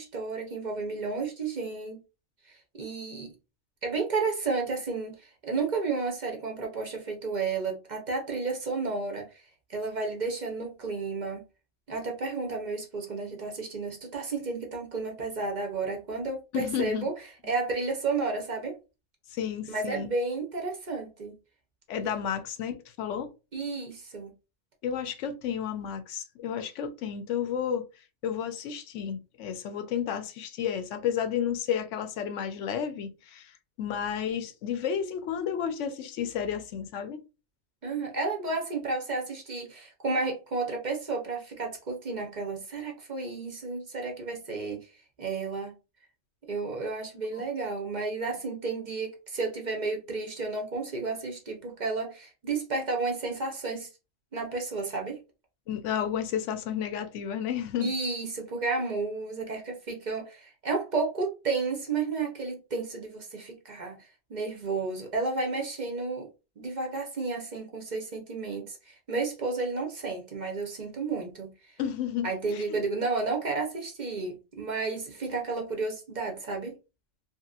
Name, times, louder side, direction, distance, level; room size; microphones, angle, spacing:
voice 1, 0.0-2.0 2.5-3.3 3.8-9.3 9.7-11.4 11.9-17.1 17.5-18.7 19.7-21.4 22.0-22.1 23.5-24.3 37.8-44.9 45.2-45.7 46.5-53.9 54.3-55.2 57.8-64.0 64.3-66.3 66.6-71.5 72.2-76.7, right 3 dB, 45° right, 0.8 m, -32 dB
voice 2, 16.5-17.1 19.3-20.1 21.9-23.3 24.8-27.9 28.2-33.5 33.8-37.2 55.7-58.0 71.8-72.8, left 8 dB, 90° left, 0.9 m, -32 dB
2.9 x 2.8 x 2.4 m
omnidirectional pair, 1.2 m